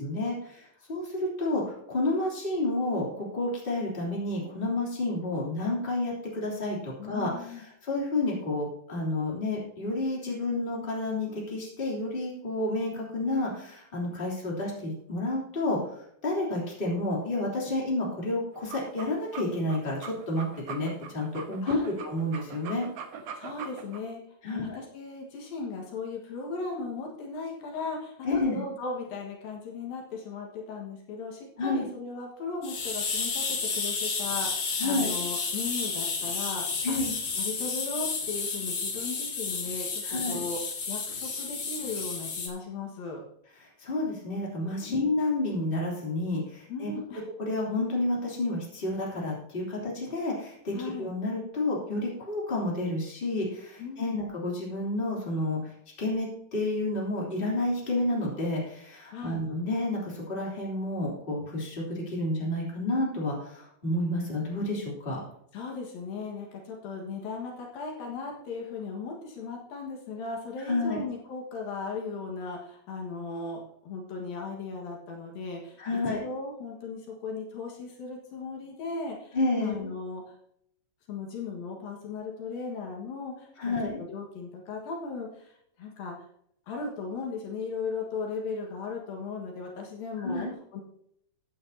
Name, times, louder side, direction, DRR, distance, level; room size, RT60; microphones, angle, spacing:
voice 1, 0.0-15.8 16.2-22.9 24.4-24.8 28.2-28.6 31.6-31.8 34.8-35.1 36.8-37.2 40.0-40.4 43.6-46.9 47.4-55.7 56.0-65.2 70.7-71.0 75.8-76.2 79.3-79.9 83.6-84.0 90.2-90.5, left 2 dB, 15° left, -4 dB, 2.7 m, -30 dB
voice 2, 7.0-7.6 21.6-22.1 23.3-24.2 24.5-37.0 37.4-40.6 40.9-43.2 44.9-45.1 46.7-47.2 49.7-49.8 50.7-51.1 53.8-54.2 59.1-59.5 65.5-80.4 81.1-86.3 86.7-90.8, left 4 dB, 70° left, 0 dB, 3.2 m, -37 dB
sound 1, 18.5-24.0, right 6 dB, 80° right, 1.5 m, -42 dB
sound 2, 32.6-42.5, left 4 dB, 50° left, 1.4 m, -31 dB
14.5 x 8.8 x 2.8 m, 0.70 s
omnidirectional pair, 4.4 m